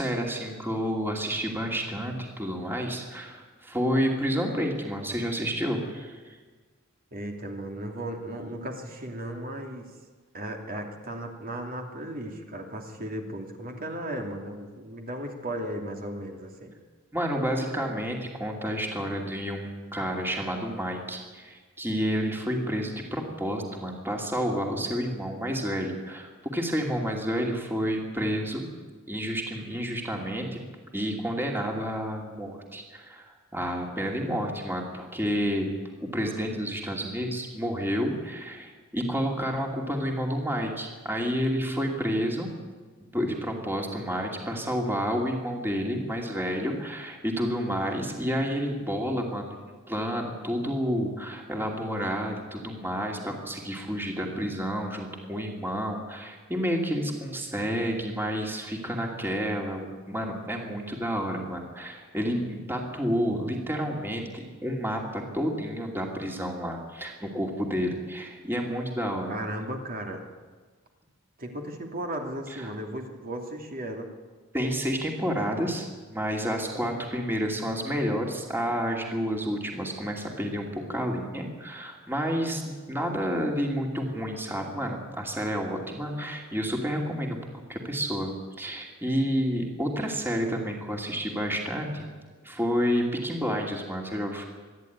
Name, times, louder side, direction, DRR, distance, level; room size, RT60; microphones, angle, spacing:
voice 1, 0.0-6.4 17.1-28.7 29.1-30.6 30.9-35.7 36.0-42.5 43.1-49.6 49.9-69.4 72.5-72.7 74.5-87.4 87.7-92.1 92.4-94.5, equal, 10° right, 0 dB, 2.7 m, -30 dB
voice 2, 7.1-9.9 10.3-16.7 69.3-70.2 71.4-74.1, right 1 dB, 45° right, 2 dB, 2.8 m, -35 dB
27.0 x 11.0 x 9.5 m, 1.4 s
head